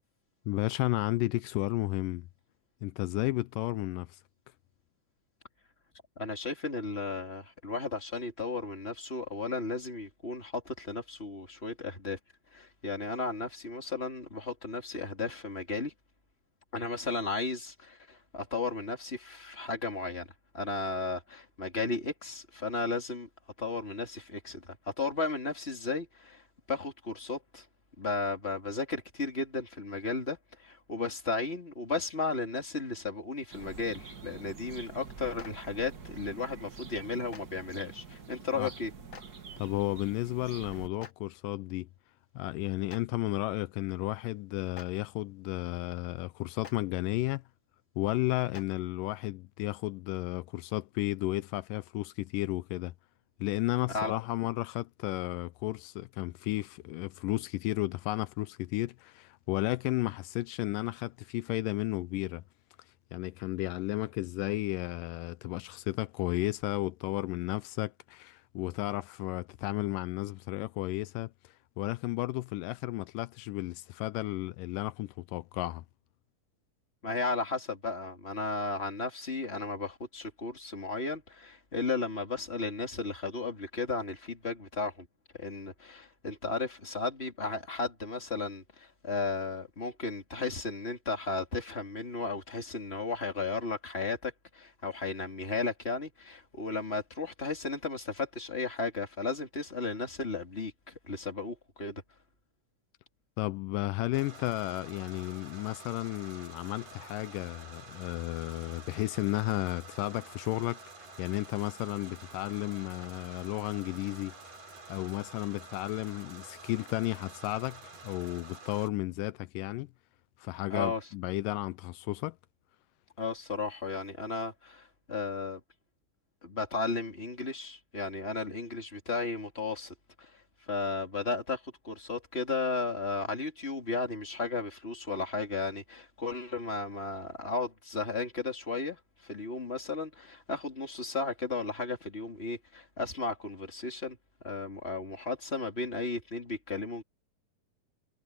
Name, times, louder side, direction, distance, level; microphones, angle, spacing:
voice 1, 0.5-2.3 2.8-4.2 38.6-38.7 39.6-41.9 42.4-47.4 48.0-52.9 53.4-62.4 63.1-75.8 103.4-110.8 111.2-114.3 114.9-117.8 118.0-119.9 120.4-122.4, left 18 dB, 85° left, 2.2 m, -33 dB
voice 2, 6.2-12.2 12.5-15.9 16.7-20.3 20.5-23.3 23.6-26.4 26.7-27.6 28.0-38.9 53.9-54.1 77.0-85.0 85.4-102.0 120.7-121.0 123.2-125.6 126.4-130.3 130.7-144.2 144.4-147.0, left 3 dB, 20° left, 3.4 m, -34 dB
sound 1, 33.5-40.9, right 5 dB, 35° right, 1.7 m, -47 dB
Clapping, 35.4-35.5 37.3-37.4 39.1-39.2 41.0-41.1 42.9-43.0 44.7-44.8 46.6-46.7 48.5-48.6, left 7 dB, 50° left, 1.5 m, -45 dB
sound 2, 104.1-118.9, right 3 dB, 80° right, 7.0 m, -49 dB
omnidirectional pair, 3.8 m